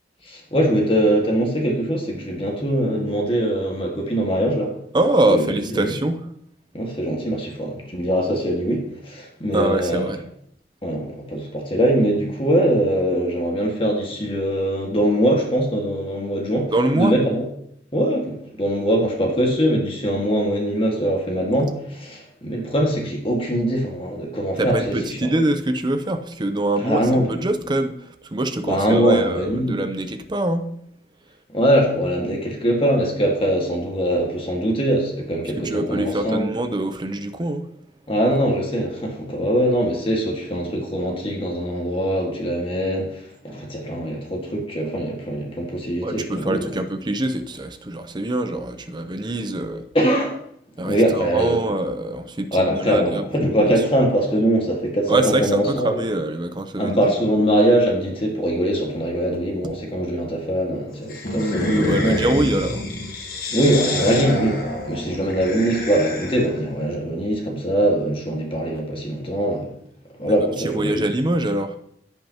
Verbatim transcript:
Ouais, je voulais te- t'annoncer quelque chose, c'est que je vais bientôt euh, demander euh, ma copine en mariage là. Ah, Et puis, félicitations. ouais, c'est gentil, merci fort. Tu me diras ça si elle dit oui. Mais Ah ouais, c'est euh, vrai. ouais, on va pas se porter live, mais du coup, ouais, euh, j'aimerais bien le faire d'ici euh, dans le mois, je pense, dans, dans le mois de juin. Dans le De mai, mois? pardon. Ouais, dans le mois, bon, je suis pas pressé, mais d'ici un mois, un mois et demi max, alors fait ma demande. Mais le problème, c'est que j'ai aucune idée enfin, de comment T'as faire, pas tu une sais, si je petite fais un- idée de ce que tu veux faire? Parce que dans un mois, Ah c'est un peu non, juste quand même. Parce que moi, je te pas un mois, conseillerais un mois et euh, de demi. l'amener quelque part, hein. Ouais, je pourrais l'amener quelque part, mais est-ce qu'après, sans doute, elle peut s'en douter, c'est quand même Parce que quelques tu vas temps pas qu'on est lui faire ta ensemble. demande au flunch du coin, hein. Ah non, non, je sais. Ah ouais, non, mais c'est soit tu fais un truc romantique dans un endroit où tu l'amènes. Et en fait, il y a plein, il y a trop de trucs, enfin, il y a plein, il y a plein de Ouais, possibilités, tu je peux faire les t'avoue. trucs un peu clichés, c'est, ça reste toujours assez bien. Genre, tu vas à Venise, euh, un Oui, après, restaurant, euh, ensuite ouais, petite après, balade et après, après tu vois qu'elle boisson. craint parce que nous, ça fait quatre Ouais, cinq c'est ans vrai que qu'on c'est est un peu cramé ensemble. euh, les vacances à Elle me parle Venise. souvent de mariage, elle me dit, tu sais, pour rigoler sur ton rigolade, oui, bon, c'est quand je deviens ta femme, c'est comme ça. Euh, bah, elle va dire oui alors. Oui, ouais, j'imagine, oui. Mais si je l'emmène à Venise, quoi, écoutez, elle va dire, voyage à Venise, comme ça, euh, je lui en ai parlé il n'y a pas si longtemps. euh, Voilà, Même un comme ça, petit je lui voyage à dis. Limoges alors.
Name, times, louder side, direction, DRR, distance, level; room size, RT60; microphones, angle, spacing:
voice 1, 0.3-4.7 5.3-5.4 5.7-5.9 6.7-10.0 10.8-17.4 17.9-25.3 26.8-27.2 28.7-29.8 31.5-36.5 38.1-46.7 49.9-50.3 50.8-51.6 52.5-56.0 56.8-62.2 63.5-64.6 64.9-69.7 70.2-71.1, right 1 dB, 30° left, 0 dB, 1.8 m, -22 dB
voice 2, 4.9-6.3 9.5-10.2 16.7-17.2 24.6-30.7 35.6-37.7 46.0-49.8 50.8-53.7 55.1-57.5 59.6-59.7 61.7-62.9 70.3-71.8, right 1 dB, 25° right, 7 dB, 0.7 m, -24 dB
sound 1, 61.1-66.6, left 1 dB, 50° left, 1.4 m, -26 dB
16.0 x 5.4 x 2.9 m, 0.71 s
head